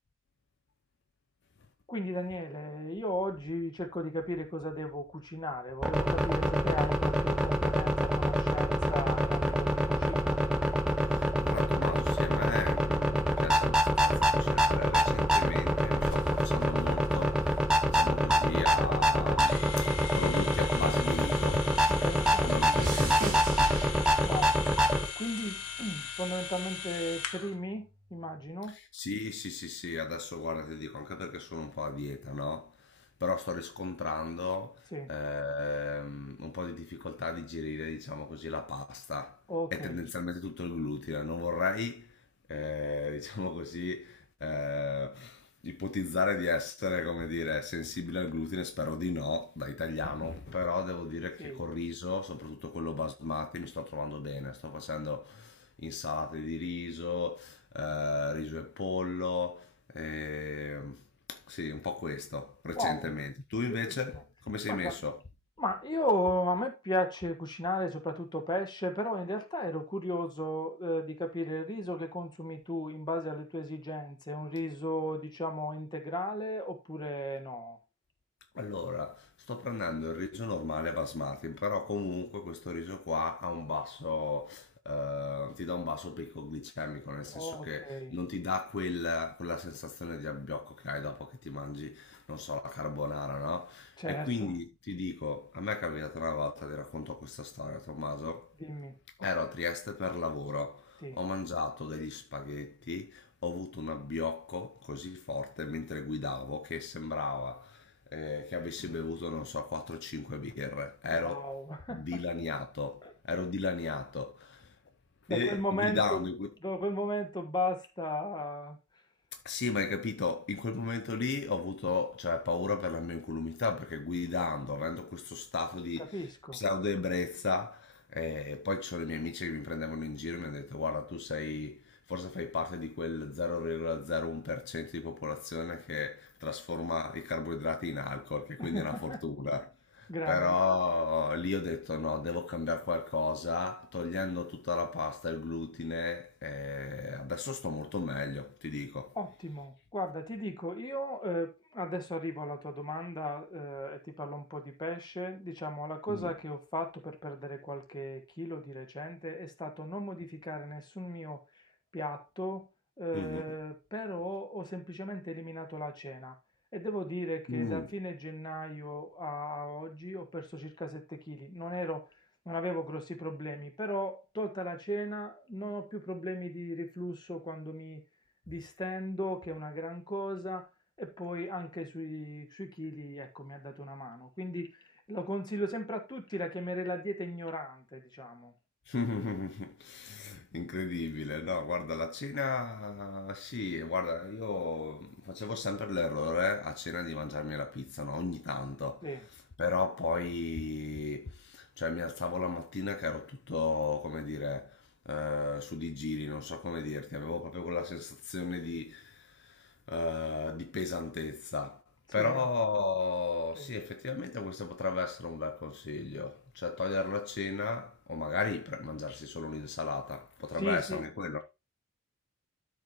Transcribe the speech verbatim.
Quindi Daniele, io oggi cerco di capire cosa devo cucinare, volevo capire se te hai qualche competenza, conoscenza in ambito di cucina. Ma Tommaso, sì, a me mi piace abbastanza cucinare. Recentemente mi sto affacciando molto, diciamo così, a prodotti a base di uova. Interessante. Wow. Quindi fondamentalmente primi, immagino. Sì, sì, sì, sì, adesso guarda, ti dico, anche perché sono un po' a dieta, no? Però sto riscontrando Sì. ehm, un po' di difficoltà a digerire, diciamo così, la pasta Ok. e tendenzialmente tutto il glutine. Non vorrei, eh, diciamo così, eh, ipotizzare di essere, come dire, sensibile al glutine, spero di no, da italiano, però devo dire che Sì. col riso, soprattutto quello basmati, mi sto trovando bene. Sto facendo insalate di riso, eh, riso e pollo, e... sì, un po' questo Wow, recentemente. Tu invece bellissimo. come sei Guarda, messo? ma io a me piace cucinare soprattutto pesce, però in realtà ero curioso eh, di capire il riso che consumi tu in base alle tue esigenze, è un riso diciamo integrale oppure no? Allora, sto prendendo il riso normale basmati, però comunque questo riso qua ha un basso, eh, ti dà un basso picco glicemico, nel senso Ok, che non ti dà quel- quella sensazione di abbiocco che hai dopo che ti mangi, non so, la carbonara, no? E certo, quindi ti dico, a me è capitato una volta, ti racconto questa storia, Tommaso. dimmi. Ero a Trieste per lavoro, Sì, ho mangiato degli spaghetti, ho avuto un abbiocco così forte mentre guidavo che sembrava eh, che avessi bevuto, non so, quattro o cinque birre. Ero wow. dilaniato, ero dilaniato. Da quel E guidando momento, in que- da quel momento basta. Sì, ma hai capito, in quel momento lì ho avuto, cioè, paura per la mia incolumità perché guidando, avendo questo stato di Capisco. pseudo-ebbrezza, eh, poi ci sono i miei amici che mi prendevano in giro e mi hanno detto, guarda, tu sei, forse fai parte di quel zero virgola zero uno per cento di popolazione che trasforma i carboidrati in alcol, che quindi è una fortuna. Grande. Però lì ho detto no, devo cambiare qualcosa, togliendo tutta la pasta, il glutine, e adesso sto molto meglio, ti dico. Ottimo, guarda, ti dico, io eh, adesso arrivo alla tua domanda eh, e ti parlo un po' di pesce. Diciamo, la cosa Mm. che ho fatto per perdere qualche chilo di recente è stato non modificare nessun mio piatto, Mhm. eh, però ho semplicemente eliminato la cena. E devo dire che da Mm. fine gennaio a oggi ho perso circa sette chili. Non ero, non avevo grossi problemi, però tolta la cena non ho più problemi di riflusso quando mi distendo, che è una gran cosa, e poi anche sui, sui chili, ecco, mi ha dato una mano. Quindi lo consiglio sempre a tutti, la chiamerei la dieta ignorante, diciamo. Incredibile, no, guarda, la cena, sì, guarda, io facevo sempre l'errore a cena di mangiarmi la pizza, no? Ogni tanto, Sì, però poi, cioè, mi alzavo la mattina che ero tutto, come dire, eh, su di giri, non so come dirti, avevo proprio quella sensazione di, eh, di pesantezza. sì, Però sì, sì, effettivamente questo potrebbe essere un bel consiglio, cioè togliere la cena o magari pre- mangiarsi solo un'insalata, potrebbe sì, essere sì. anche quello.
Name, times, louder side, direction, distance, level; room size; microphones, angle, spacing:
voice 1, 1.9-10.4 21.9-22.6 24.2-24.6 25.1-28.8 34.9-35.1 39.5-40.0 50.0-50.1 51.4-51.6 62.7-63.1 63.7-64.2 64.7-65.0 65.6-77.8 87.3-88.2 94.0-94.5 98.6-99.0 101.0-101.2 111.1-112.2 113.0-113.1 115.3-116.2 116.6-118.8 126.1-126.6 138.6-139.2 140.1-140.5 149.1-161.4 161.9-162.7 163.0-166.3 166.7-172.1 172.4-178.0 178.5-180.7 181.0-184.8 185.1-188.5 199.0-199.2 212.1-212.5 213.5-213.7 220.6-221.0, left 1 dB, 20° left, 1.4 m, -36 dB
sound 1, 5.8-25.0, equal, 5° right, 1.3 m, -27 dB
voice 2, 11.1-21.7 22.4-23.2 28.7-39.4 39.7-42.2 42.5-61.0 61.3-65.2 78.5-98.5 99.2-111.5 111.9-114.7 115.3-116.5 119.4-126.3 126.5-149.2 156.1-156.3 163.1-163.4 167.5-167.9 188.9-199.1 199.6-211.8 212.1-221.4, left 4 dB, 55° left, 0.6 m, -35 dB
sound 2, 16.0-18.5 18.8-21.4 21.7-24.5 25.3-25.6, right 2 dB, 40° right, 2.7 m, -38 dB
sound 3, 19.4-27.6, left 8 dB, 90° left, 1.2 m, -39 dB
12.5 x 5.1 x 3.0 m
head